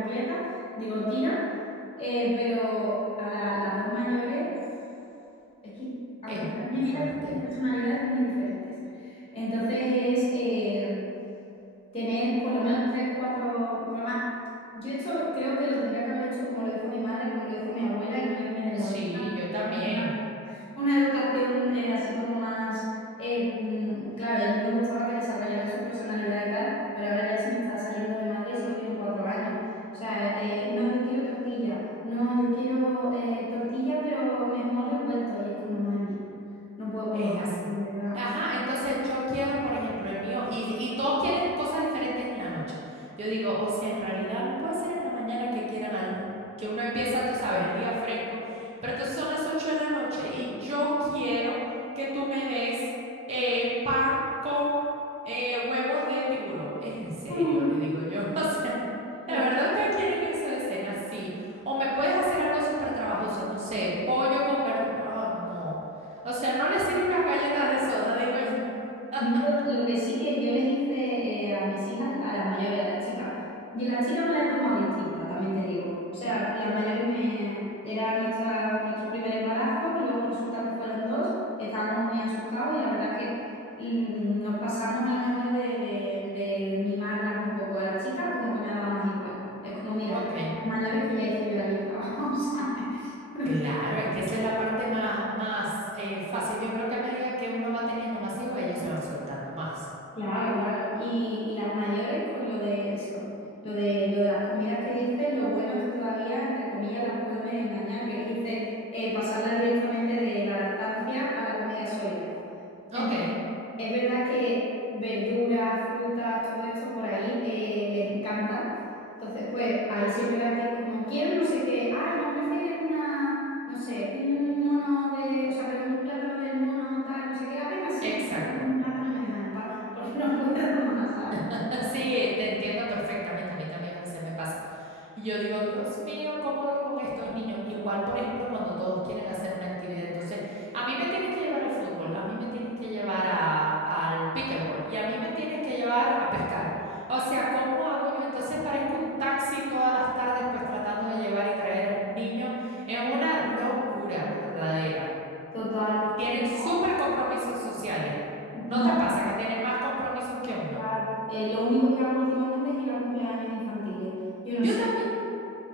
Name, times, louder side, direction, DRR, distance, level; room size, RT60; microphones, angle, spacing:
voice 1, 0.0-1.4 2.0-4.5 5.6-5.9 6.2-9.0 9.3-11.0 11.9-14.2 14.7-19.1 19.6-20.0 20.7-22.8 23.2-29.6 29.9-36.2 36.8-37.4 37.7-38.2 57.3-57.7 59.3-59.4 69.2-73.4 73.7-81.3 81.6-83.3 83.8-93.5 100.1-103.3 103.6-112.3 112.9-113.1 113.8-114.6 114.9-118.7 119.2-123.4 123.7-131.4 155.5-156.1 156.5-156.8 158.5-159.2 160.8-164.2 164.4-164.7, equal, 25° left, -10 dB, 0.7 m, -28 dB
voice 2, 6.9-7.4 18.7-20.1 37.1-37.7 38.1-42.6 42.9-46.3 46.6-51.6 52.0-52.8 53.3-54.8 55.2-58.7 59.3-65.8 66.2-68.6 69.1-69.2 90.1-90.5 93.5-99.9 112.9-113.3 128.0-128.7 131.3-155.1 156.2-158.1 158.7-159.1 159.4-160.8 164.6-165.0, equal, 30° right, -6 dB, 0.4 m, -29 dB
3.0 x 2.3 x 2.7 m, 2.8 s
head